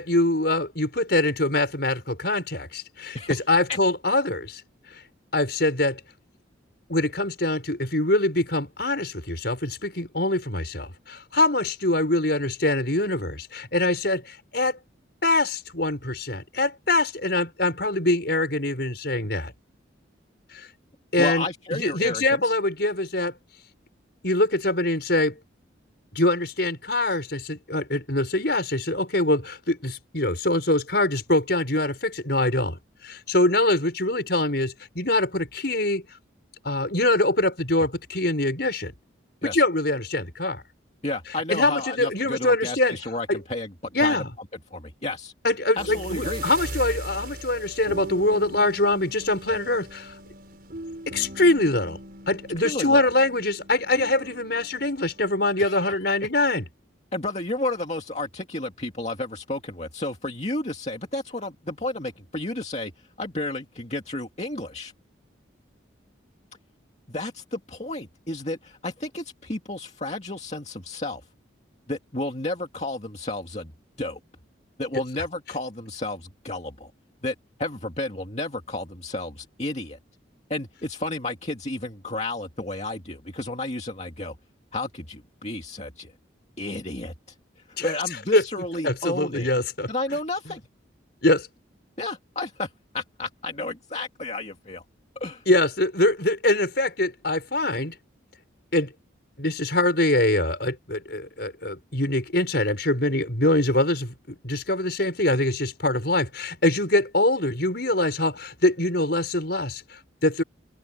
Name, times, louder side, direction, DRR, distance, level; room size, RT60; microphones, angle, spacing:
voice 1, 0.0-4.6 5.3-6.0 6.9-14.8 15.2-19.5 20.5-20.7 21.1-21.5 21.7-23.3 24.2-25.4 26.1-32.8 33.0-36.0 36.6-38.9 39.4-40.6 41.5-43.0 43.3-43.4 43.9-44.3 45.4-50.1 51.1-52.0 52.3-56.6 87.8-87.9 88.3-88.4 88.8-89.9 91.2-91.5 95.5-97.9 98.7-98.9 99.4-109.8 110.2-110.4, left 2 dB, 55° left, 6.9 m, -23 dB
voice 2, 21.2-22.5 39.4-39.6 41.0-43.7 44.0-44.2 44.7-45.3 45.8-46.4 52.6-53.1 55.6-56.0 57.1-64.9 67.1-71.2 71.9-73.7 74.0-74.2 74.8-76.9 77.2-80.0 80.5-84.3 84.7-86.1 86.6-87.1 87.6-89.6 89.9-90.6 92.0-94.8 95.2-95.5, left 2 dB, 35° left, 2.4 m, -32 dB
sound 1, 45.8-55.5, right 1 dB, 50° right, 7.0 m, -39 dB
open air
head